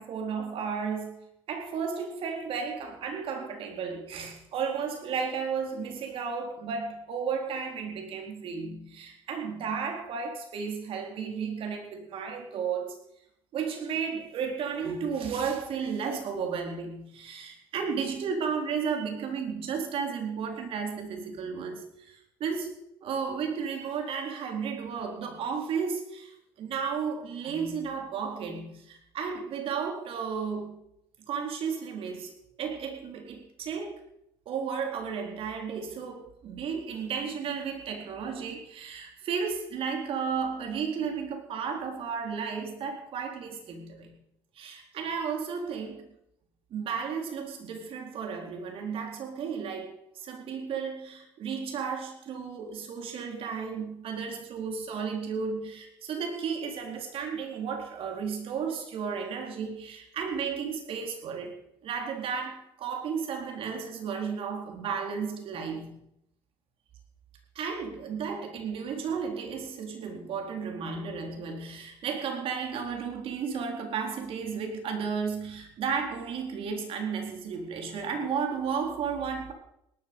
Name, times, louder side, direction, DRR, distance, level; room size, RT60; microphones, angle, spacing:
voice 1, 0.0-13.0 13.5-30.8 31.3-34.0 34.5-44.2 44.5-46.1 46.7-61.5 61.8-66.0 67.5-79.5, right 6 dB, 60° right, 3 dB, 4.2 m, -33 dB
18.0 x 13.0 x 5.5 m, 0.78 s
supercardioid pair, 85°, 11 cm